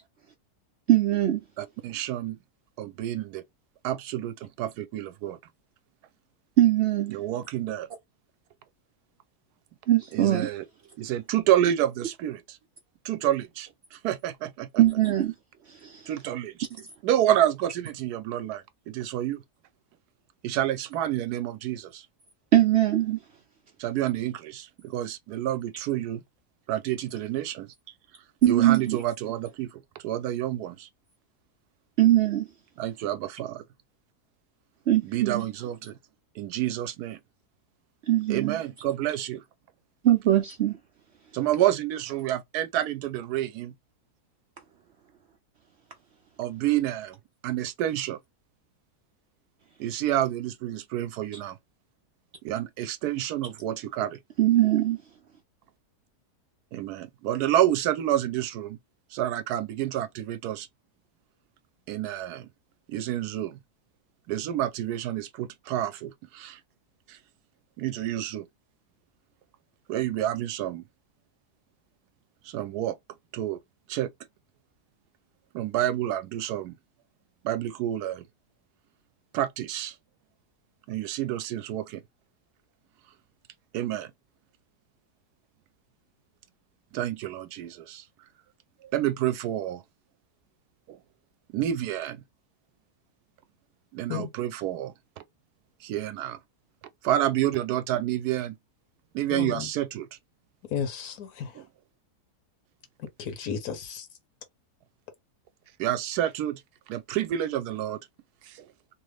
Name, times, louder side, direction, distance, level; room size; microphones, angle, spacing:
voice 1, 0.9-1.4 6.6-7.1 9.9-10.5 14.8-15.3 15.9-16.0 22.5-23.2 28.4-29.0 32.0-32.4 34.9-35.4 38.1-38.6 40.0-40.8 54.4-55.0, right 13 dB, 65° right, 0.7 m, -21 dB
voice 2, 1.6-2.4 2.8-3.4 3.8-5.4 7.1-7.9 10.1-10.7 11.0-12.6 13.0-14.8 16.1-16.7 17.0-19.4 20.4-22.1 23.8-26.2 26.7-27.7 28.4-30.9 32.8-33.6 35.0-36.0 36.4-37.2 38.3-39.4 41.3-43.7 46.4-47.2 47.4-48.2 49.8-51.6 52.4-54.2 56.7-58.8 59.1-60.7 61.9-62.5 62.9-63.6 64.3-66.6 67.1-67.2 67.8-68.5 69.9-70.8 72.4-73.0 73.3-73.6 73.9-74.1 75.5-76.8 77.4-78.3 79.3-80.0 80.9-82.0 83.7-84.1 86.9-88.0 88.9-89.8 90.9-91.0 91.5-92.2 93.9-95.2 95.8-96.4 97.0-98.6 99.1-100.1 101.5-101.7 105.8-106.6 106.9-108.0 108.4-108.7, right 12 dB, 85° right, 1.1 m, -29 dB
voice 3, 99.3-99.7 100.7-101.5 103.2-104.1, left 7 dB, 75° left, 1.3 m, -33 dB
3.2 x 2.0 x 3.2 m
omnidirectional pair, 1.6 m